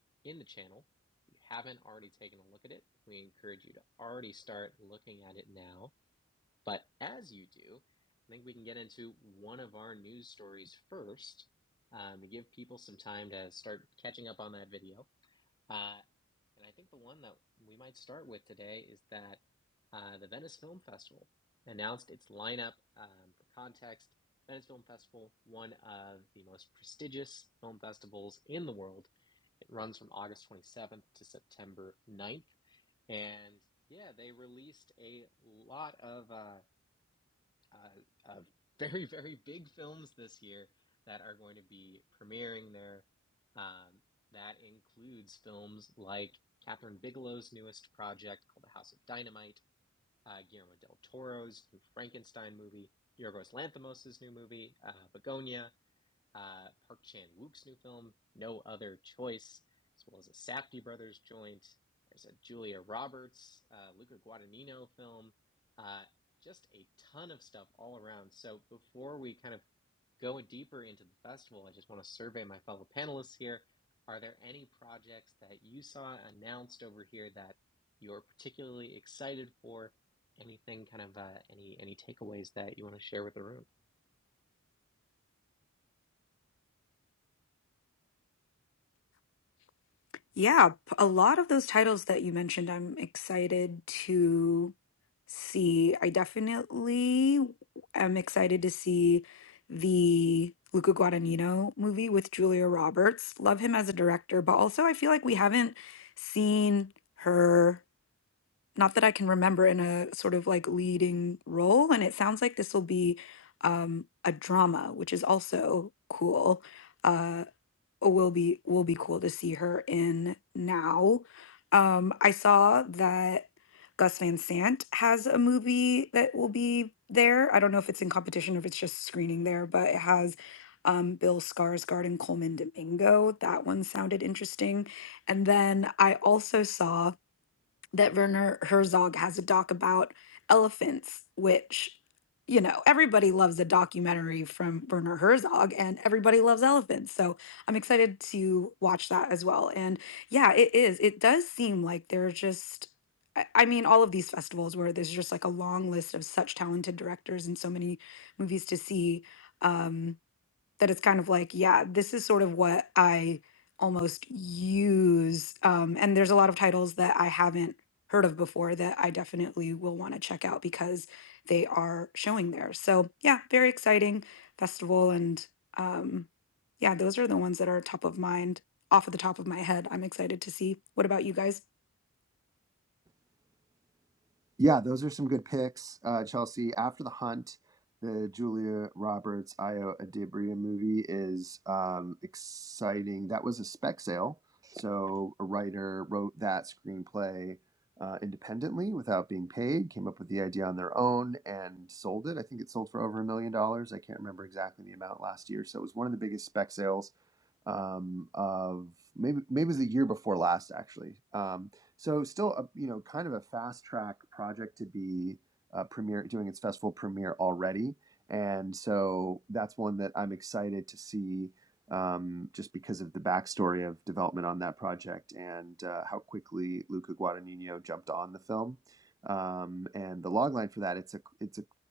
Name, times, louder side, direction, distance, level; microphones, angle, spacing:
voice 1, 0.2-0.8 1.3-5.9 6.7-7.8 8.3-11.5 11.9-15.4 15.7-16.0 16.6-19.4 19.9-21.3 21.7-24.0 24.5-29.4 29.7-32.8 33.1-33.6 33.9-36.6 37.7-38.5 38.8-40.7 41.1-43.0 43.5-44.0 44.3-49.5 50.3-51.7 52.0-52.9 53.2-55.7 56.3-59.6 60.1-61.8 62.1-65.3 65.8-66.1 66.4-69.6 70.2-73.6 74.1-77.5 78.0-79.9 80.4-83.7, left 2 dB, 20° left, 5.8 m, -48 dB
voice 2, 90.4-94.7 95.3-97.5 97.9-99.3 99.7-106.9 107.2-107.8 108.8-113.4 113.6-117.5 118.0-123.5 124.0-137.1 137.9-140.1 140.5-141.9 142.5-152.6 153.4-159.2 159.6-160.2 160.8-163.4 163.8-167.7 168.1-175.5 175.8-176.2 176.8-178.6 178.9-181.6, left 6 dB, 65° left, 0.5 m, -27 dB
voice 3, 184.6-187.6 188.0-194.4 194.6-197.6 198.0-207.1 207.7-215.4 215.7-217.9 218.3-221.5 221.9-231.6, right 3 dB, 15° right, 0.4 m, -34 dB
head